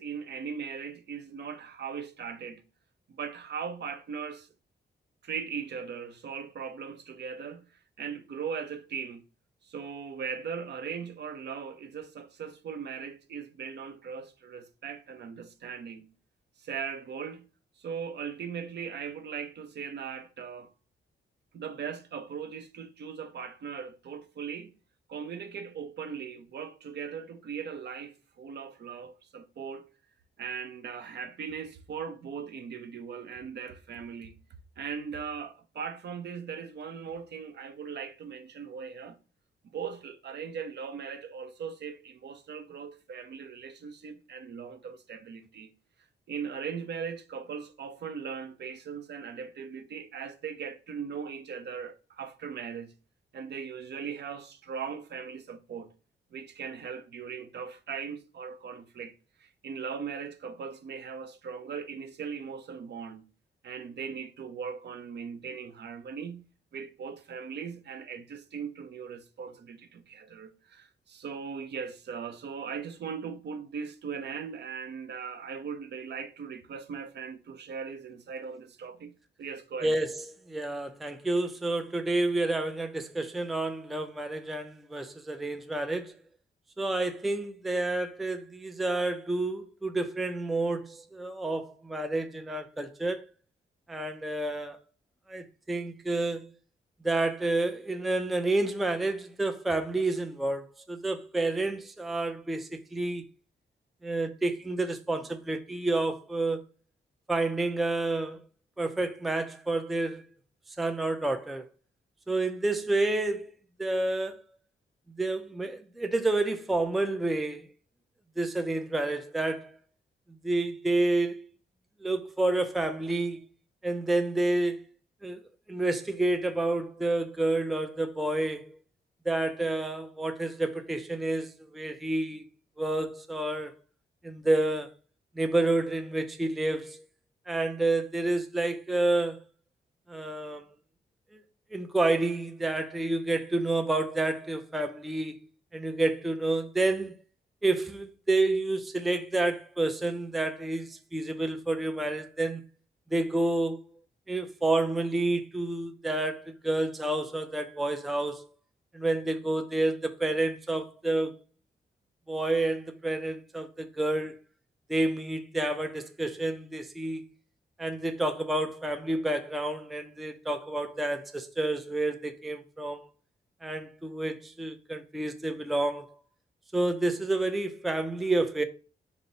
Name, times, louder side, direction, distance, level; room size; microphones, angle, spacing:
voice 1, 0.0-2.6 3.1-4.5 5.2-9.2 9.6-16.1 16.6-17.5 17.8-20.7 21.5-24.7 25.1-29.9 30.4-34.4 34.8-39.2 39.6-45.7 46.3-52.9 53.3-55.9 56.3-63.2 63.6-79.9, right 6 dB, 65° right, 0.5 m, -39 dB
voice 2, 79.8-86.2 86.8-93.3 93.9-94.8 95.3-96.5 97.0-103.2 104.0-106.6 107.3-108.4 108.8-110.2 110.8-111.7 112.3-113.5 113.8-114.4 115.1-117.7 118.4-119.7 120.4-121.5 122.0-123.4 123.8-124.8 125.2-125.4 125.7-128.8 129.3-132.4 132.8-133.7 134.2-134.9 135.4-137.0 137.5-139.4 140.1-140.7 141.3-141.4 141.7-145.4 145.7-147.2 147.6-152.6 153.1-153.8 154.3-158.5 158.9-161.3 162.3-164.4 164.9-167.2 167.8-173.0 173.6-176.1 176.7-178.6, right 2 dB, ahead, 0.3 m, -29 dB
5.4 x 2.0 x 3.7 m
wide cardioid pair, 155°, 19 cm